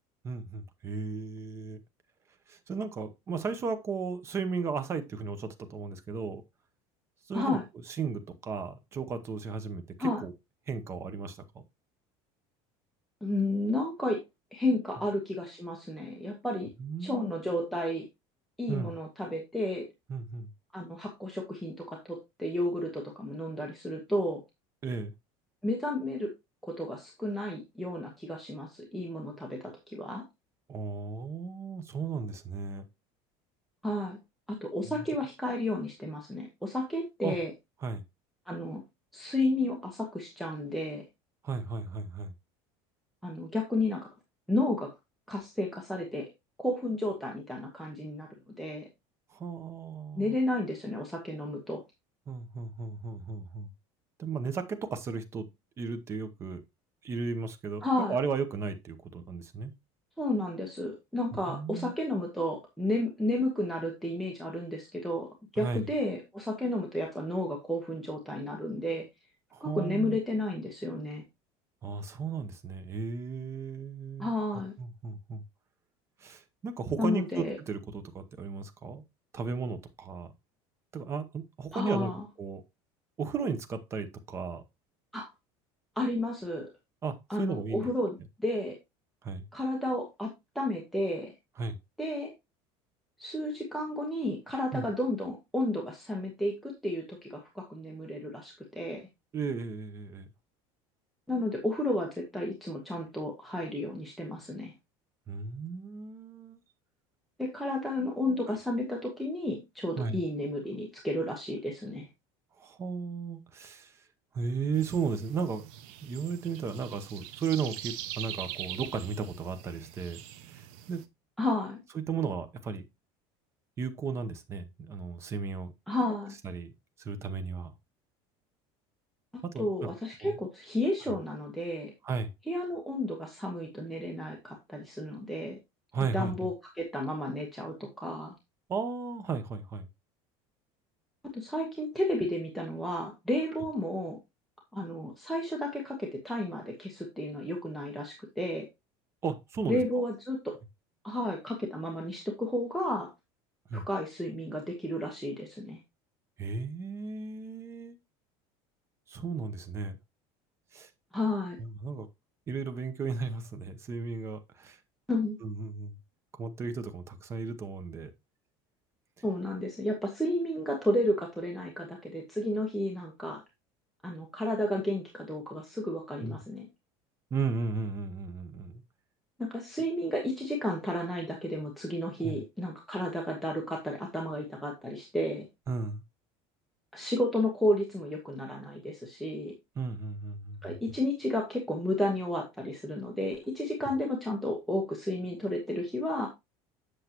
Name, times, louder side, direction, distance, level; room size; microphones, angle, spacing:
voice 1, 0.2-1.8 2.5-6.4 7.3-7.6 7.9-10.3 10.7-11.4 16.8-17.3 18.7-18.9 20.1-20.5 24.8-25.1 30.7-32.8 34.9-35.0 37.2-37.4 37.8-38.0 41.4-42.3 49.3-50.4 52.3-53.7 54.2-55.5 55.8-56.6 57.0-59.7 61.5-61.9 65.6-65.9 69.5-70.2 71.8-74.3 74.8-75.4 76.2-79.0 79.3-80.3 80.9-82.1 82.4-82.6 83.2-84.6 87.0-87.9 89.2-89.4 91.6-91.8 94.7-94.8 99.3-100.3 105.3-106.6 108.5-108.6 110.0-110.2 112.6-113.9 114.3-115.7 116.0-120.2 120.5-121.0 121.9-122.9 123.8-125.7 126.4-127.7 129.4-129.7 130.2-130.4 132.0-132.3 135.9-136.3 138.7-139.9 149.2-149.8 153.7-153.8 156.4-158.0 159.1-160.0 160.7-160.9 161.6-162.1 162.5-164.8 165.4-166.0 166.4-168.1 176.2-176.4 177.3-178.8 182.2-182.4 185.7-186.0 189.8-190.8, right 5 dB, 20° right, 0.8 m, -35 dB
voice 2, 7.3-7.6 10.0-10.2 13.2-14.2 14.5-16.7 17.0-18.1 18.6-19.9 20.7-24.4 25.6-26.3 26.6-30.2 33.8-34.2 34.5-37.5 38.5-38.8 39.1-41.0 43.2-44.1 44.5-44.9 45.3-46.3 46.6-48.3 48.6-48.9 50.1-51.8 57.8-58.2 60.2-69.1 69.6-71.2 74.2-74.7 77.0-77.6 81.7-82.2 85.1-85.3 86.0-86.7 87.3-88.8 89.5-90.3 90.5-91.3 92.0-92.3 93.2-99.1 101.3-104.7 107.4-112.1 121.4-121.8 125.9-126.3 129.6-131.9 132.5-135.6 136.1-138.3 141.3-144.2 144.7-148.7 149.7-150.6 151.0-153.1 153.7-155.8 161.1-161.6 165.1-165.4 169.2-173.4 174.0-176.7 179.4-185.5 186.9-189.5 190.6-196.3, left 1 dB, ahead, 1.1 m, -32 dB
sound 1, 114.7-121.0, right 12 dB, 65° right, 0.8 m, -43 dB
8.1 x 6.5 x 2.9 m
cardioid pair, 175°, 13 cm